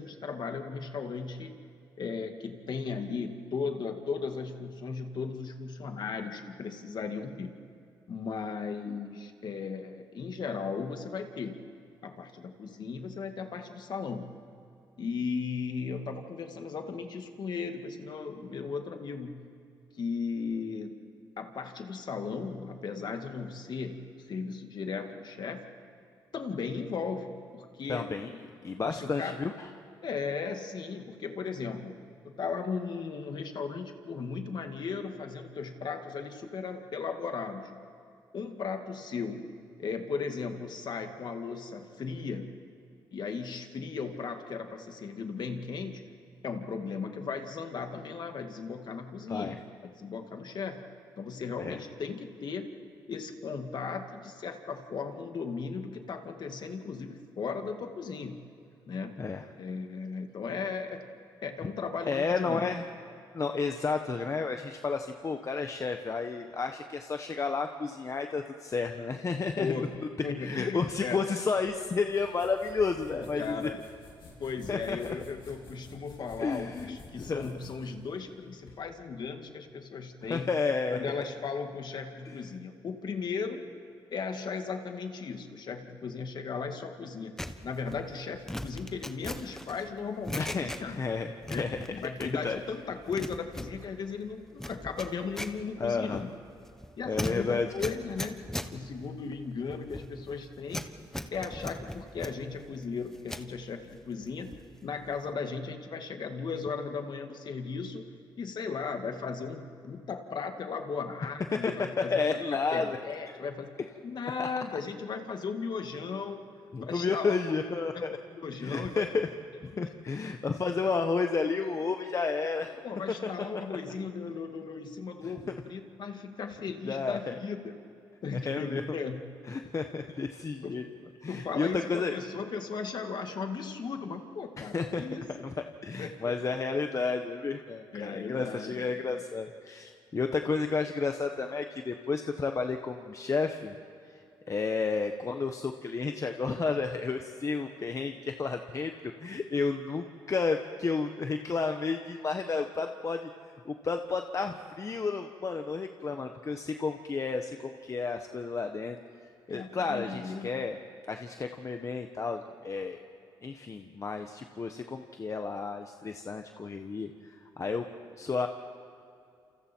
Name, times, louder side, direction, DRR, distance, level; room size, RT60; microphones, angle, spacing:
voice 1, 0.0-1.6 2.0-7.5 8.1-11.5 12.0-14.3 15.0-19.4 20.0-25.6 26.3-28.1 28.8-29.4 30.0-37.8 38.3-39.5 39.8-42.6 43.1-46.0 46.4-49.6 50.0-50.8 51.2-52.7 53.1-58.4 58.9-59.2 59.6-61.0 61.4-62.7 69.6-70.0 70.2-71.2 73.1-73.8 74.4-80.5 80.9-83.7 84.1-87.3 87.6-91.0 91.5-96.3 97.0-98.4 98.7-100.8 101.3-104.6 104.8-108.1 108.4-112.4 112.7-113.7 114.0-116.5 116.8-117.5 117.9-118.0 118.3-119.0 119.7-119.9 122.8-127.7 128.2-129.2 130.6-130.8 131.3-135.3 136.0-136.3 137.9-139.2 159.5-160.7, left 5 dB, 55° left, 5 dB, 2.3 m, -36 dB
voice 2, 27.9-28.3 28.6-29.7 49.3-49.5 51.6-51.8 59.2-59.4 62.1-62.8 63.3-69.9 70.4-73.7 74.7-75.0 76.4-77.5 80.2-81.2 82.2-82.3 90.4-91.8 92.2-92.6 95.8-96.2 97.1-97.7 111.6-111.7 112.0-113.0 114.4-114.5 116.7-118.2 118.6-119.3 119.6-122.7 125.2-125.3 126.8-127.4 128.3-128.8 129.5-130.8 131.2-132.2 134.6-135.0 135.4-135.5 135.8-143.7 144.5-148.9 149.2-153.3 153.6-159.0 159.5-160.8 161.1-163.0 163.4-167.9 168.2-168.5, left 4 dB, 35° left, 5 dB, 1.2 m, -31 dB
sound 1, 71.6-78.8, left 3 dB, 80° left, 7.5 m, -52 dB
sound 2, 87.4-91.1 91.4-92.6 92.9-103.5 103.9-104.8 105.0-105.3, left 1 dB, 5° left, 1.3 m, -40 dB
28.5 x 28.5 x 4.6 m, 2.5 s
cardioid pair, 95°, 9 cm